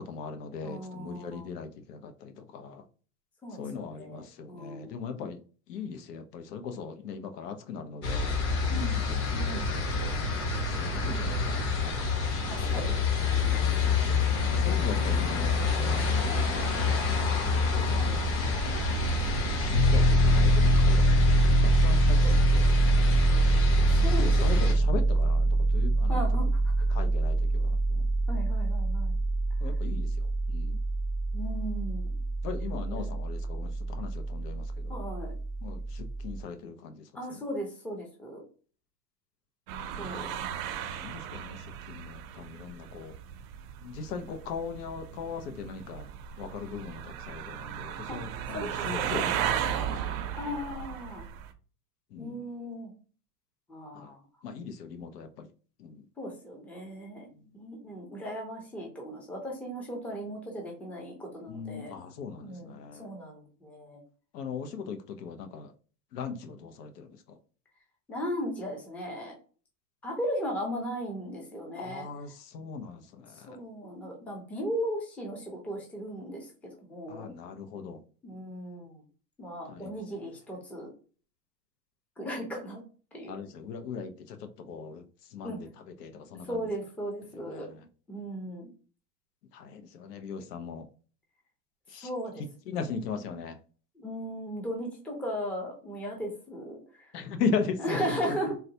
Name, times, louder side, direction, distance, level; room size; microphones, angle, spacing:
voice 1, 0.0-2.8 3.5-5.4 5.7-8.4 9.3-10.3 10.7-11.9 12.5-12.8 13.4-13.9 14.5-17.4 19.7-22.7 23.9-26.2 26.9-28.1 29.6-30.1 30.5-30.8 32.4-35.0 35.6-37.0 37.3-37.4 40.9-41.6 41.9-43.1 43.8-46.1 46.4-50.3 52.1-52.4 53.9-54.1 54.4-55.5 55.8-56.0 61.5-63.1 64.3-65.7 66.1-67.1 71.8-73.5 77.1-78.0 79.7-80.0 83.3-85.0 85.3-85.7 86.0-86.6 87.4-87.8 89.5-90.8 91.9-92.1 92.7-93.6 97.1-98.0, left 5 dB, 85° left, 0.8 m, -39 dB
voice 2, 0.6-1.5 3.4-5.0 8.7-9.1 11.9-12.1 12.5-13.0 13.3-13.4 17.7-18.6 20.1-20.6 23.9-24.7 26.1-26.6 28.3-29.2 31.3-32.2 32.9-33.1 34.9-35.3 37.1-38.4 39.9-40.3 48.1-49.3 50.3-51.3 52.2-52.9 53.7-54.2 56.2-57.3 57.5-61.9 62.4-64.0 68.1-69.3 70.0-72.1 73.3-77.3 78.2-79.0 79.4-80.9 82.2-82.8 83.1-83.3 85.4-85.6 86.5-87.7 88.1-88.7 92.0-92.4 92.7-93.4 94.0-97.1 97.8-98.6, equal, 5° left, 0.4 m, -37 dB
sound 1, 8.0-24.7, left 4 dB, 30° left, 0.8 m, -28 dB
Piano, 19.7-36.4, right 1 dB, 65° left, 1.2 m, -25 dB
sound 2, 39.7-51.5, right 9 dB, 60° right, 0.6 m, -36 dB
3.9 x 2.2 x 2.7 m
supercardioid pair, 135°, 46 cm